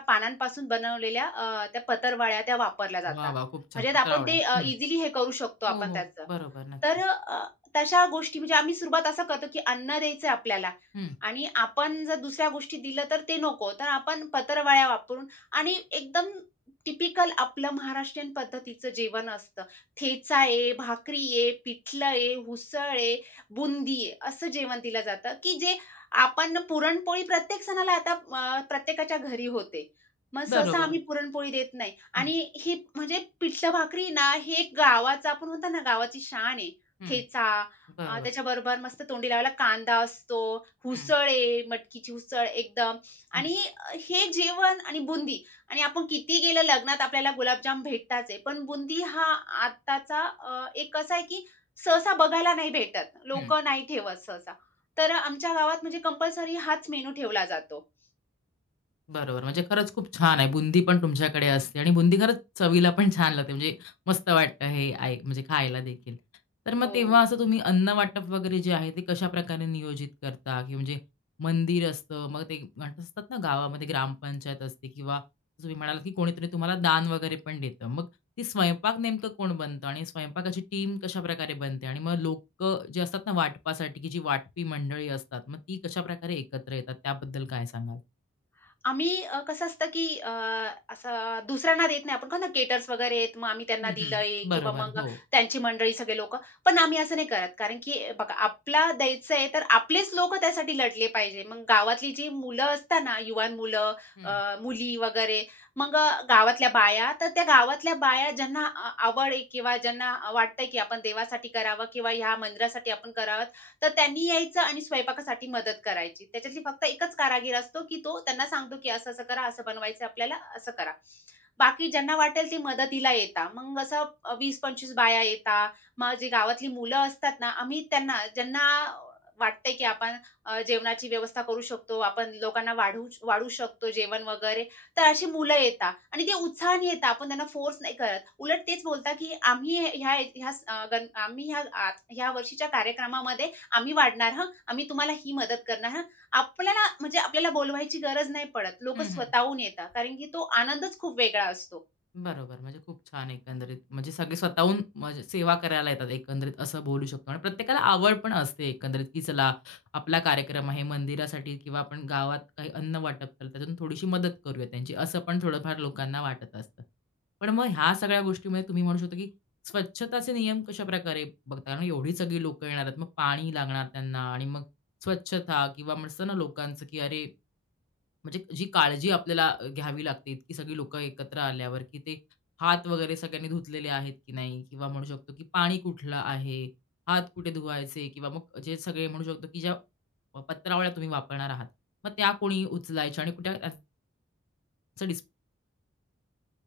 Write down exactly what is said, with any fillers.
पानांपासून बनवलेल्या अ, त्या पत्रावळ्या त्या वापरल्या वाह! जातात. वाह! खूप छान. म्हणजे आपण पत्रावळ्या. ते अ, हं. इझिली हे करू शकतो हो, आपण हो. त्याचं. बरोबर. तर नक्कीच. अ, तशा गोष्टी म्हणजे आम्ही सुरुवात असं करतो, की अन्न द्यायचंय आपल्याला हं. आणि आपण जर दुसऱ्या गोष्टी दिलं तर ते नको. तर आपण पत्रावळ्या वापरून आणि एकदम टिपिकल आपलं महाराष्ट्रीयन पद्धतीचं जेवण असतं. ठेचा आहे, भाकरी आहे, पिठलं आहे, उसळ आहे, बुंदी आहे, असं जेवण दिलं जातं, की जे आपण पुरणपोळी प्रत्येक सणाला आता अ, प्रत्येकाच्या घरी होते. मग सहसा बरोबर. आम्ही पुरणपोळी देत नाही हं, आणि ही म्हणजे पिठलं भाकरी ना, हे एक गावाचं आपण म्हणतो ना, गावाची शान आहे. हं. ठेचा अ, बरोबर. त्याच्याबरोबर मस्त तोंडी लावायला कांदा असतो, हं, उसळ आहे, मटकीची उसळ एकदम हं. आणि अ, हे जेवण आणि बुंदी आणि आपण किती गेलं लग्नात आपल्याला गुलाबजाम भेटताच आहे. पण बुंदी हा आत्ताचा अ, एक असा आहे, की सहसा बघायला नाही भेटत. हं. लोकं नाही ठेवत सहसा. तर आमच्या गावात म्हणजे कंपल्सरी हाच मेनू ठेवला जातो. बरोबर. म्हणजे खरंच खूप छान आहे. बुंदी पण तुमच्याकडे असते आणि बुंदी खरंच चवीला पण छान लागते. म्हणजे मस्त वाटतं हे आय म्हणजे खायला देखील. तर मग तेव्हा हो. असं तुम्ही अन्न वाटप वगैरे जे आहे ते कशाप्रकारे नियोजित करता? की म्हणजे मंदिर असतं, मग ते म्हणत असतात ना गावामध्ये ग्रामपंचायत असते किंवा तुम्ही म्हणालात की कोणीतरी तुम्हाला दान वगैरे पण देतं. मग ती स्वयंपाक नेमकं कोण बनतं आणि स्वयंपाकाची टीम कशाप्रकारे बनते? आणि मग लोकं जे असतात ना वाटपासाठी, की जी वाटपी मंडळी असतात, मग ती कशाप्रकारे एकत्र येतात त्याबद्दल काय सांगाल? आम्ही अ, कसं असतं, की अ, असं दुसऱ्यांना देत नाही. आपण म्हणतो ना केटर्स वगैरे आहेत, मग आम्ही त्यांना हं, हं. दिलंय किंवा बरोबर. मग हो. त्यांची मंडळी सगळे लोकं. पण आम्ही असं नाही करत. कारण की बघा आपला द्यायचंय तर आपलेच लोकं त्यासाठी लढले पाहिजे. मग गावातली जी मुलं असतात ना, युवान मुलं, हं. अ, मुली वगैरे, मग अ, गावातल्या बाया, तर त्या गावातल्या बाया ज्यांना अ, आवड आहे किंवा ज्यांना वाटतंय, की आपण देवासाठी करावं किंवा ह्या मंदिरासाठी आपण करावं, तर त्यांनी यायचं आणि स्वयंपाकासाठी मदत करायची. त्याच्यातली फक्त एकच कारागीर असतो, की तो त्यांना सांगतो, की असं-असं करा, असं बनवायचं आपल्याला, असं करा. बाकी ज्यांना वाटेल ते मदतीला येतात. मग असं अ, वीस पंचवीस बाया येतात. मग जी गावातली मुलं असतात ना, आम्ही त्यांना ज्यांना वाटतंय, की आपण अ, जेवणाची व्यवस्था करू शकतो, आपण लोकांना वाढवू वाढू शकतो जेवण वगैरे, तर अशी मुलं येतात आणि ते उत्साहाने येतात. आपण त्यांना फोर्स नाही करत. उलट तेच बोलतात, की आम्ही ह्या ह्या स- अ, गण आम्ही ह्या आत ह्या वर्षीच्या कार्यक्रमामध्ये आम्ही वाढणार हं, आम्ही तुम्हाला ही मदत करणार हं. आपल्याला म्हणजे आपल्याला बोलवायची गरज नाही पडत. लोकं हं, हं. स्वतःहून येतात. कारण की तो आनंदच खूप वेगळा असतो. बरोबर. म्हणजे खूप छान एकंदरीत. म्हणजे सगळे स्वतःहून म्हणजे सेवा करायला येतात एकंदरीत असं बोलू शकतो आणि प्रत्येकाला आवड पण असते एकंदरीत, की चला आपला कार्यक्रम आहे मंदिरासाठी किंवा आपण गावात काही अन्न वाटप तर त्यातून थोडीशी मदत करूया त्यांची, असं पण थोडंफार लोकांना वाटत असतं. पण मग ह्या सगळ्या गोष्टीमध्ये तुम्ही म्हणू शकता, की स्वच्छताचे नियम कशाप्रकारे बघता? कारण एवढी सगळी लोकं येणार आहेत. मग पाणी लागणार त्यांना आणि मग स्वच्छता किंवा म्हणतं ना लोकांचं, की अरे म्हणजे जी काळजी आपल्याला अ, घ्यावी लागते इतकी सगळी लोकं एकत्र आल्यावर, की ते हात वगैरे सगळ्यांनी धुतलेले आहेत की नाही किंवा म्हणू शकतो की पाणी कुठलं आहे, हात कुठे धुवायचे किंवा मग जे सगळे म्हणू शकतो की ज्या प पत्रावळ्या तुम्ही वापरणार आहात, मग त्या कोणी उचलायच्या आणि कुठे त्याचं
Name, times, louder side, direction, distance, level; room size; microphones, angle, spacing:
voice 1, 0.0-3.3 3.8-6.3 6.8-7.5 7.7-10.7 11.2-16.4 16.9-19.4 19.7-29.8 30.3-36.7 37.1-37.7 38.0-40.6 40.8-51.4 51.8-54.4 55.0-57.8 66.8-67.1 88.8-116.1 116.4-120.9 121.6-125.7 126.0-130.2 130.5-146.0 146.3-151.8, left 2 dB, 10° left, 0.4 m, -28 dB
voice 2, 3.1-4.7 5.7-6.8 10.9-11.1 30.5-31.0 32.2-32.3 37.0-37.2 38.0-38.3 40.9-41.1 43.3-43.5 53.3-53.5 59.1-66.2 66.7-71.0 71.4-75.2 75.6-78.1 78.4-88.0 93.8-95.2 104.2-104.3 148.9-149.3 152.1-166.6 167.4-169.3 169.7-174.6 175.0-177.3 178.2-182.2 182.6-185.2 185.5-186.7 187.1-189.8 190.3-191.7 192.0-193.8 195.0-195.2, left 6 dB, 90° left, 0.4 m, -29 dB
3.7 x 2.7 x 2.9 m
head